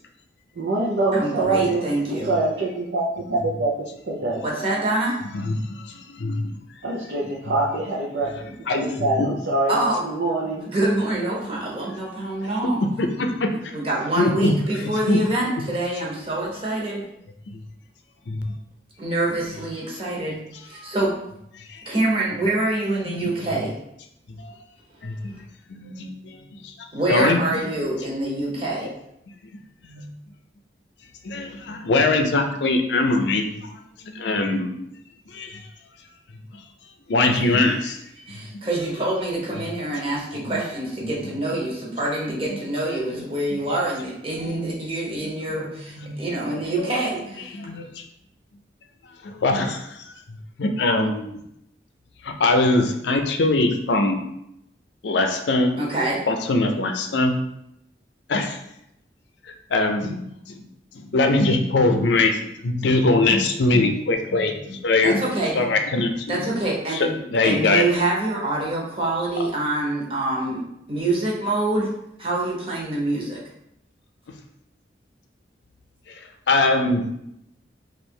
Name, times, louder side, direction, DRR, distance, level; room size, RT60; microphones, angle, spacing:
voice 1, 0.6-4.5 6.8-8.4 8.7-10.7, right 2 dB, 80° right, -5 dB, 0.6 m, -25 dB
voice 2, 1.1-2.3 4.4-5.1 9.7-10.0 10.7-12.8 13.7-17.0 19.0-20.4 20.7-21.1 21.9-23.7 26.9-28.9 38.3-47.2 55.8-56.2 65.0-65.6 66.3-67.1 67.4-70.6 70.9-71.9 72.2-73.4, right 2 dB, 30° right, -5 dB, 1.0 m, -25 dB
voice 3, 5.3-6.6 8.7-9.3 12.3-12.5 12.8-13.5 14.2-15.2 18.3-18.5 21.7-21.8 23.0-23.6 24.4-24.5 25.0-25.3 25.7-26.4 26.6-26.7 27.1-27.6 29.9-30.1 31.2-33.6 34.0-34.7 35.3-35.7 37.1-38.0 39.5-39.7 40.4-40.6 43.1-43.2 43.5-43.6 44.4-44.5 45.2-45.3 45.9-46.2 46.8-47.0 47.4-48.0 49.2-49.9 50.6-51.3 52.2-54.2 55.0-55.7 56.3-57.3 58.3-58.6 59.7-60.2 60.9-65.3 65.5-66.5 66.9-67.9 69.4-69.5 76.5-77.0, left 2 dB, 80° left, 5 dB, 0.5 m, -22 dB
3.2 x 2.5 x 4.4 m, 0.79 s
head